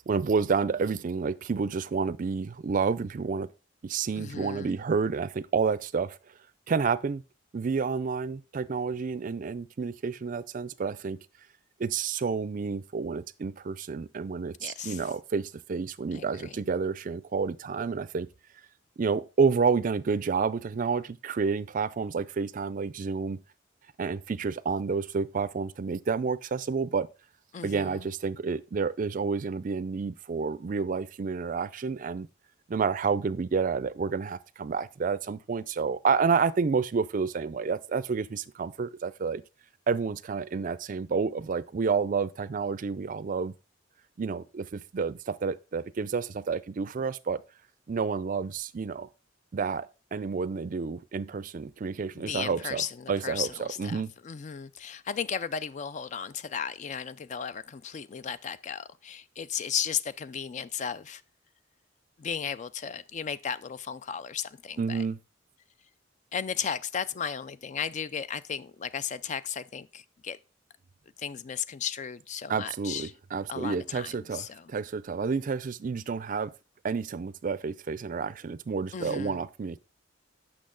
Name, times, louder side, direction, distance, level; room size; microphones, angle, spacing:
voice 1, 0.0-3.5 3.8-6.2 6.7-7.2 7.5-11.2 11.8-18.3 19.0-23.4 24.0-27.1 27.6-32.3 32.7-39.4 39.9-43.5 44.2-47.4 47.9-49.1 49.5-52.8 53.1-54.1 64.8-65.2 72.5-76.5 76.8-79.8, right 5 dB, 45° right, 0.4 m, -29 dB
voice 2, 4.2-4.8 14.6-15.1 16.1-16.6 27.5-28.1 52.1-61.2 62.2-65.0 66.3-70.4 71.2-73.1 73.5-74.7 78.9-79.4, left 7 dB, 40° left, 0.4 m, -35 dB
8.6 x 6.1 x 3.8 m
head